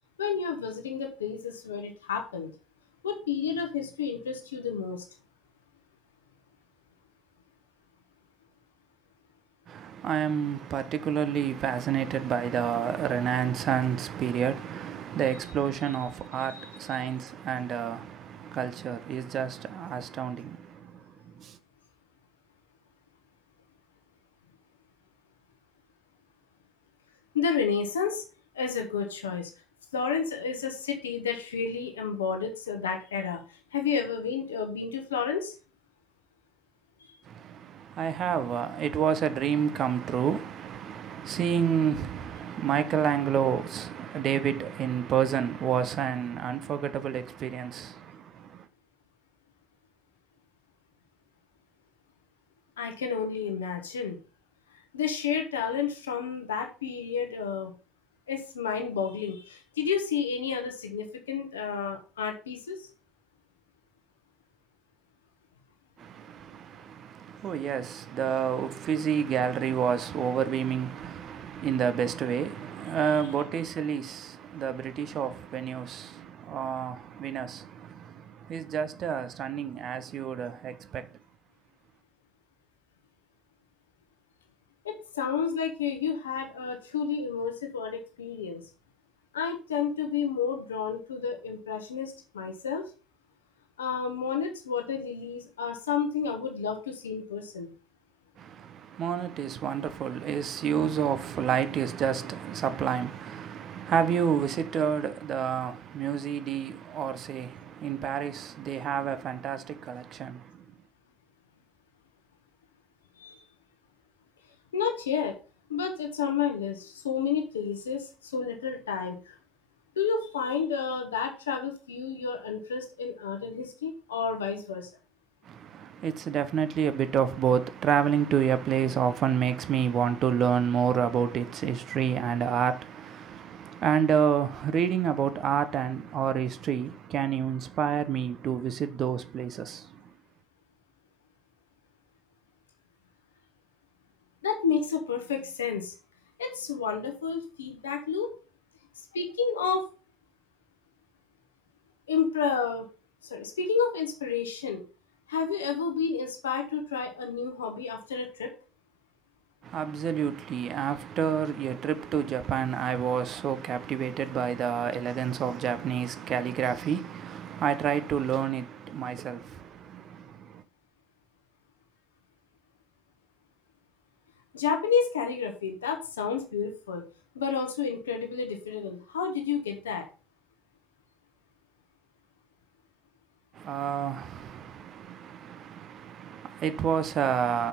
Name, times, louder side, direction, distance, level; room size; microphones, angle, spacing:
voice 1, 0.2-2.5 3.0-5.0 15.9-16.0 16.4-17.0 27.3-28.2 28.5-29.5 29.9-33.4 33.7-35.5 52.8-54.2 54.9-57.7 58.3-62.9 73.2-73.3 84.8-88.6 89.3-92.8 93.8-97.7 113.2-113.4 114.7-115.3 115.7-119.3 120.0-124.9 144.4-145.9 146.4-148.3 149.1-149.9 152.1-152.8 153.3-154.8 155.3-158.5 174.5-177.0 177.3-180.0, left 6 dB, 85° left, 1.2 m, -30 dB
voice 2, 9.7-21.6 37.3-48.6 66.0-81.1 98.4-110.6 125.5-140.0 159.6-170.6 183.6-187.7, right 8 dB, 50° right, 0.9 m, -29 dB
6.6 x 5.4 x 5.6 m
figure-of-eight pair, 55°, 0 cm